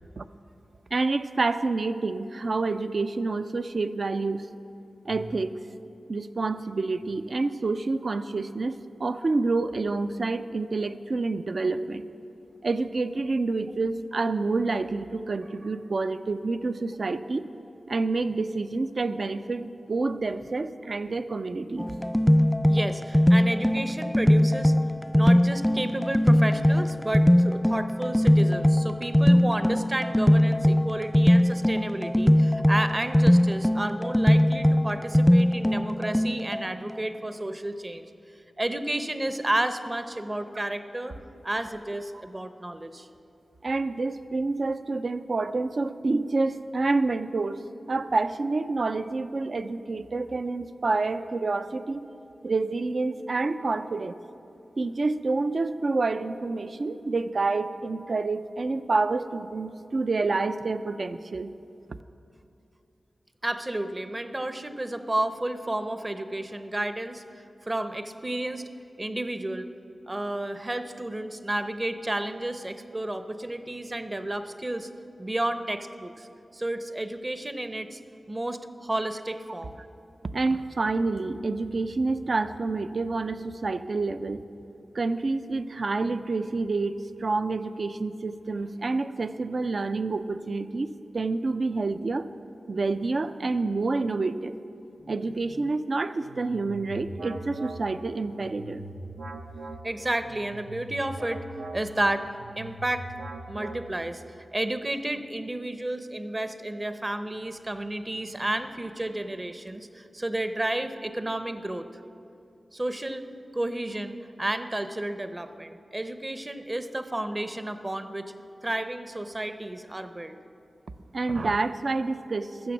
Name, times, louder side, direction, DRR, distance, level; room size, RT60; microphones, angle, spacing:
voice 1, 0.9-4.5 5.1-5.5 6.1-12.0 12.6-17.4 17.9-21.9 42.1-42.2 43.6-47.6 47.9-52.1 52.4-54.2 54.8-61.5 80.3-84.4 84.9-86.9 87.2-92.3 92.7-94.5 95.1-98.8 121.1-122.7, right 3 dB, 60° right, 11 dB, 0.5 m, -28 dB
sound 1, 21.8-36.7, left 1 dB, 10° left, 0.3 m, -21 dB
voice 2, 22.7-24.7 25.1-38.1 38.6-41.2 41.4-43.1 63.4-67.2 67.6-68.7 69.0-69.7 70.1-74.9 75.2-76.3 76.5-78.0 78.3-79.8 99.8-101.4 101.7-102.2 102.6-103.1 103.5-104.2 104.5-111.9 112.7-113.2 113.5-118.3 118.6-120.3, right 1 dB, 30° right, 10 dB, 0.7 m, -31 dB
sound 2, 96.2-104.3, right 2 dB, 85° right, 0.8 m, -41 dB
14.0 x 6.8 x 7.1 m, 2.7 s
cardioid pair, 55°, 0 cm